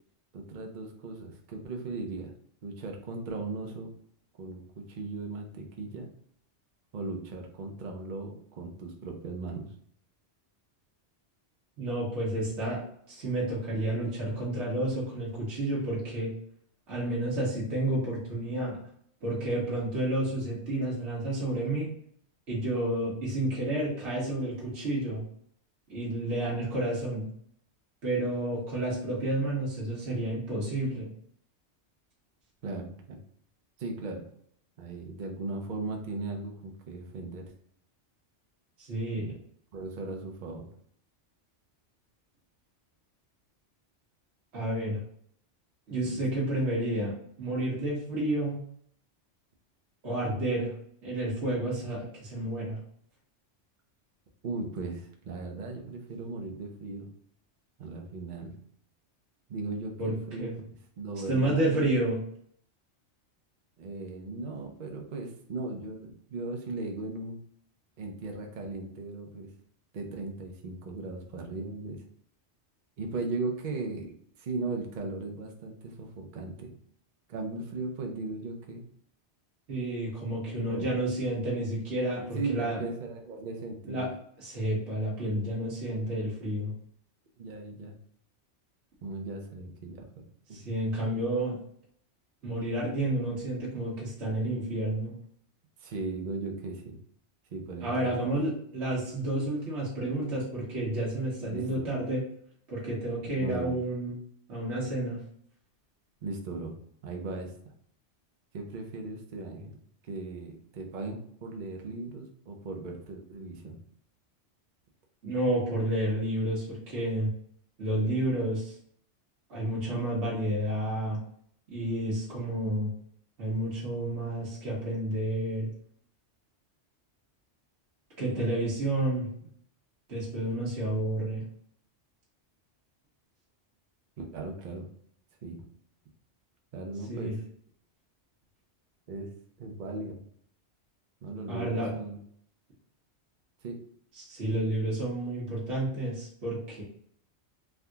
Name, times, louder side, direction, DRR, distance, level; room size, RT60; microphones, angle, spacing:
voice 1, 0.3-2.3 2.6-3.9 4.4-6.1 6.9-9.7 32.6-33.2 33.8-34.3 34.8-37.4 39.2-39.4 39.7-40.7 46.0-46.2 54.4-57.1 57.8-58.5 59.5-60.5 61.0-62.0 63.8-67.4 68.0-69.5 69.9-72.0 73.0-74.1 74.4-76.7 77.3-78.8 80.7-81.0 82.3-84.1 87.4-88.0 89.0-90.2 90.5-90.6 95.8-97.0 97.5-98.2 101.5-101.9 103.3-103.8 106.2-106.7 107.0-107.5 108.5-109.7 110.1-113.8 134.2-134.9 135.4-135.6 136.7-137.4 139.1-139.3 139.6-140.2 141.2-142.2 143.6-143.8, right 3 dB, 50° right, 2 dB, 0.7 m, -37 dB
voice 2, 11.8-16.3 16.9-18.8 19.2-21.9 22.5-25.2 25.9-27.3 28.0-31.1 38.8-39.3 44.5-45.0 45.9-48.6 50.0-50.7 51.0-52.8 60.0-60.6 61.3-62.2 79.7-82.8 83.8-84.1 84.4-86.7 90.5-91.6 92.4-95.1 97.8-102.2 102.7-104.1 104.5-105.2 115.2-117.3 117.8-118.7 119.5-121.2 121.7-122.9 123.4-125.7 128.2-129.3 130.1-131.4 137.1-137.3 141.5-141.9 144.2-146.8, right 1 dB, 70° right, -5 dB, 1.4 m, -30 dB
3.6 x 2.7 x 2.3 m, 0.65 s
omnidirectional pair, 1.2 m